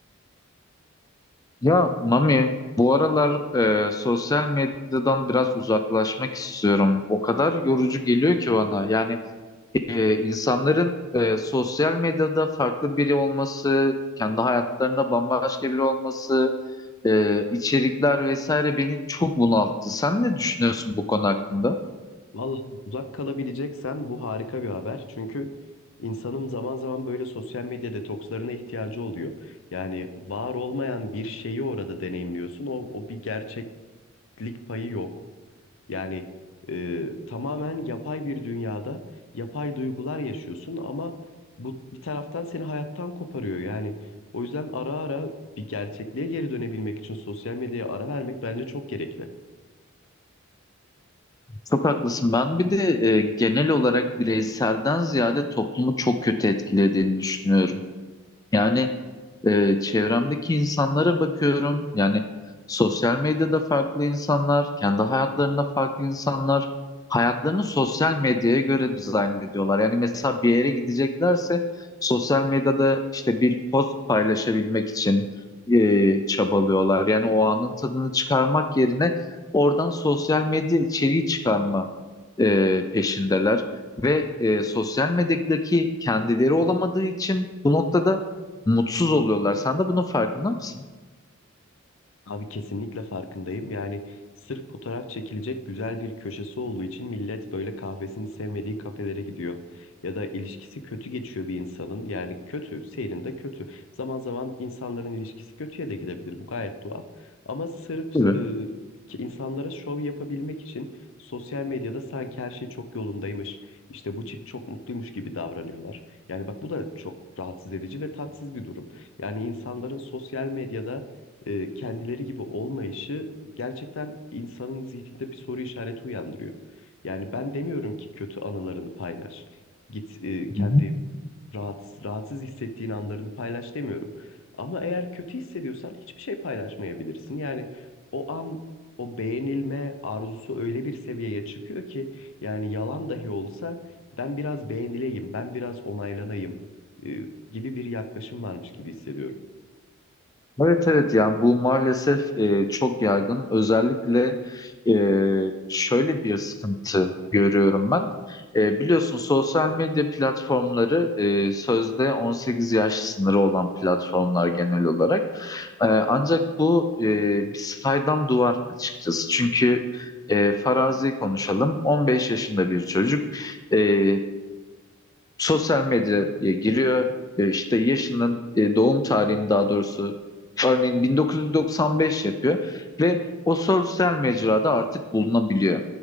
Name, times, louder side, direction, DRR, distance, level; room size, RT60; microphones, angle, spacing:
voice 1, 1.6-2.5 2.8-9.2 9.9-16.5 17.0-21.8 51.7-57.8 58.5-58.9 59.4-62.2 62.7-66.7 67.1-71.6 72.0-75.2 75.7-79.2 79.5-81.9 82.4-83.6 84.0-88.2 88.7-90.8 108.1-108.4 130.6-130.9 150.6-174.2 175.4-180.1 180.6-185.8, left 2 dB, 20° left, 8 dB, 0.4 m, -22 dB
voice 2, 22.3-25.5 26.0-33.7 34.4-35.1 35.9-36.3 36.6-39.0 39.3-41.1 41.6-44.0 44.3-49.3 92.3-94.2 94.4-105.3 105.6-108.7 109.1-110.9 111.2-116.0 116.3-121.0 121.4-126.5 127.0-129.4 129.9-130.9 131.5-137.9 138.1-138.6 139.0-143.8 144.2-146.6 147.0-149.4, left 2 dB, 70° left, 9 dB, 0.7 m, -32 dB
12.0 x 7.1 x 3.7 m, 1.4 s
head